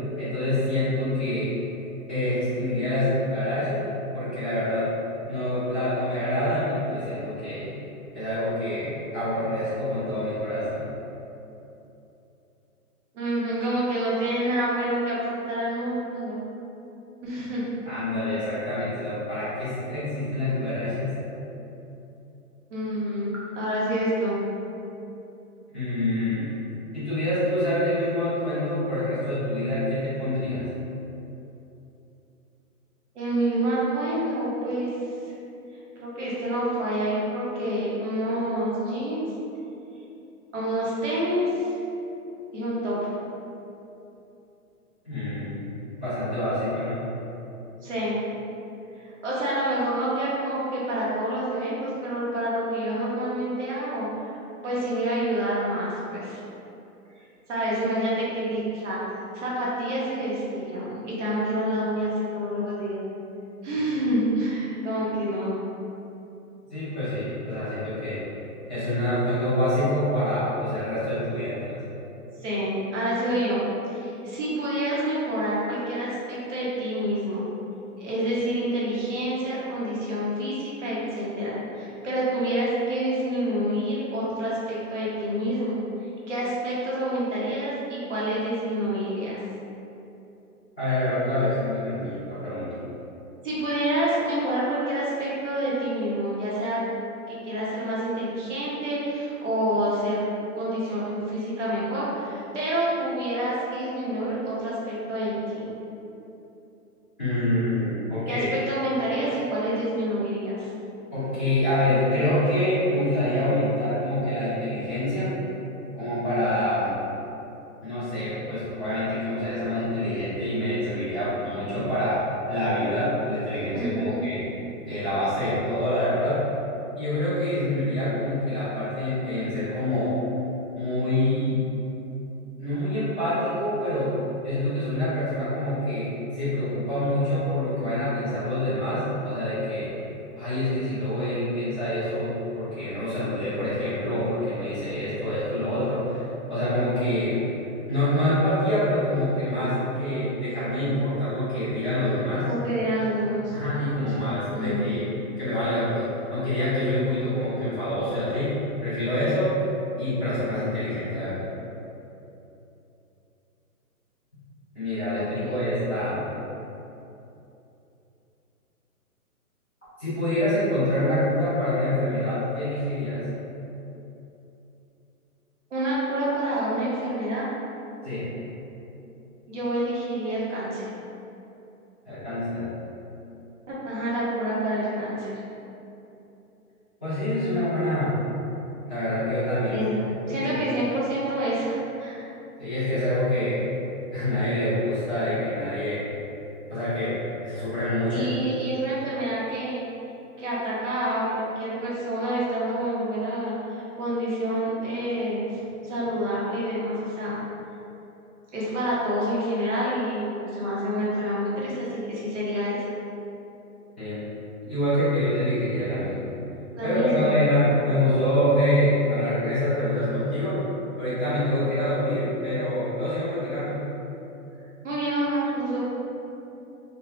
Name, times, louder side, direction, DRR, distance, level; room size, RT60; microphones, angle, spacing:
voice 1, 0.2-1.5 2.1-3.9 4.1-4.9 5.3-7.7 8.1-10.9 17.8-21.1 25.7-26.5 26.9-30.6 45.0-45.7 46.0-47.0 66.7-68.2 68.7-71.8 90.8-92.7 107.2-108.5 111.1-115.4 116.0-117.0 117.8-122.2 122.5-124.5 124.9-126.4 127.0-130.2 130.8-131.6 132.6-134.2 134.4-139.9 140.4-147.4 147.9-152.5 153.5-159.5 160.0-161.5 164.7-166.2 170.0-173.2 178.0-178.4 182.0-182.7 187.0-188.1 188.9-189.8 190.4-190.5 192.6-193.7 194.1-196.1 196.7-198.3 214.0-214.2 214.6-216.3 216.8-220.6 221.0-223.8, left 1 dB, 5° left, -21 dB, 0.5 m, -26 dB
voice 2, 13.1-16.4 17.2-17.7 22.7-23.3 23.6-24.4 33.1-34.9 36.0-39.2 40.5-41.6 42.5-43.2 47.8-48.3 48.9-54.1 54.6-56.4 57.5-59.0 59.3-63.0 63.6-65.5 72.4-77.4 78.0-85.8 86.3-89.4 93.4-96.8 97.3-100.2 100.5-105.6 108.3-110.7 123.7-124.2 152.4-153.5 154.5-154.9 165.1-165.3 175.7-177.5 179.5-180.9 183.7-185.4 189.7-192.3 198.1-199.8 200.3-207.4 208.5-212.9 216.8-217.3 224.8-225.8, right 1 dB, 50° right, -7 dB, 1.2 m, -27 dB
4.1 x 2.6 x 3.2 m, 2.9 s
hypercardioid pair, 165°, 45 cm